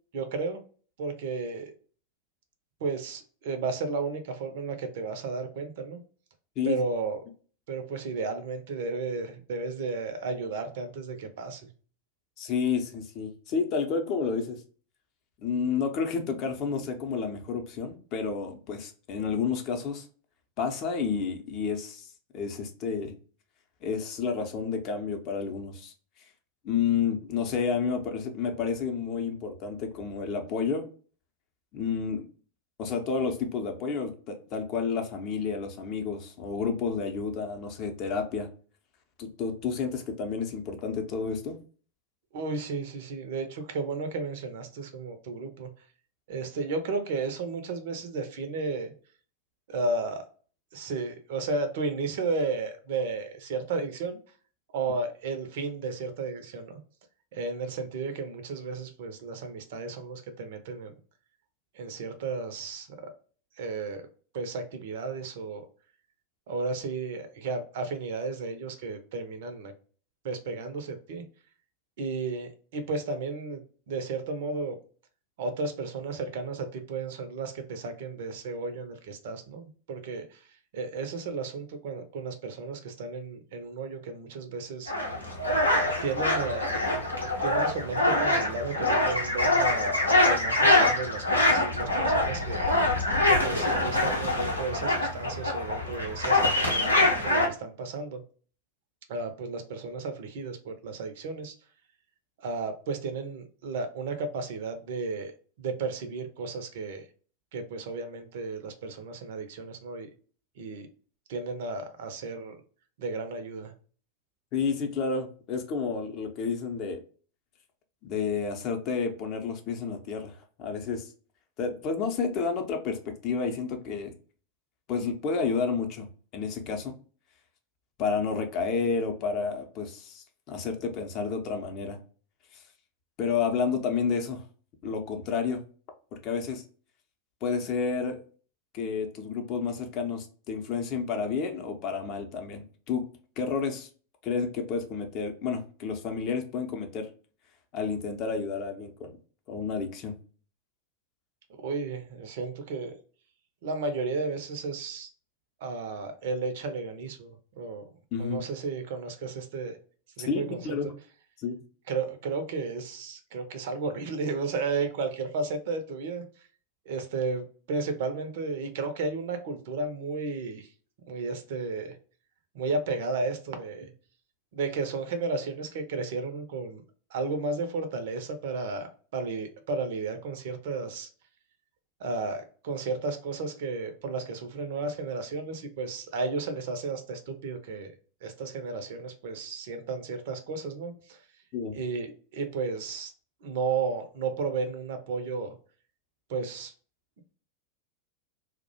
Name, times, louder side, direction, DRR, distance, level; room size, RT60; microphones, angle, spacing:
voice 1, 0.1-0.6 1.0-1.7 2.8-6.0 6.7-7.2 7.7-11.6 42.3-45.7 46.3-48.9 49.7-50.2 50.7-54.2 54.7-56.8 57.3-60.9 61.7-63.1 63.6-64.1 64.3-65.6 66.5-69.7 70.2-71.2 72.0-74.8 75.4-80.5 80.7-84.9 86.0-86.7 87.4-92.6 93.3-98.2 99.1-101.5 102.4-105.3 105.6-107.1 107.5-110.1 110.6-110.9 111.3-112.6 113.0-113.7 151.6-152.9 153.6-155.1 155.6-157.8 158.2-159.8 160.2-160.6 161.9-166.2 166.9-170.7 171.1-172.0 172.5-173.9 174.5-176.8 177.1-181.1 182.0-187.9 188.2-191.2 191.7-193.1 193.4-195.5 196.3-196.7, right 4 dB, 55° right, 7 dB, 0.5 m, -33 dB
voice 2, 12.4-14.6 15.4-20.1 20.6-22.1 22.3-23.1 23.8-25.9 26.6-30.8 31.7-32.2 32.8-38.5 39.2-41.6 114.5-117.0 118.0-121.1 121.6-124.1 124.9-126.1 126.3-126.9 128.0-132.0 132.5-132.6 133.2-134.4 134.8-135.6 136.2-136.6 137.4-138.2 138.7-143.0 143.4-143.9 144.2-147.1 147.7-149.1 149.5-150.1 158.1-158.4 160.3-160.9 161.4-161.6 191.5-191.8, left 5 dB, 40° left, 5 dB, 0.5 m, -30 dB
Squabbling Shell Ducks, 84.9-97.5, left 1 dB, 85° left, 0.6 m, -25 dB
2.3 x 2.1 x 2.7 m, 0.40 s
figure-of-eight pair, 90°, 0 cm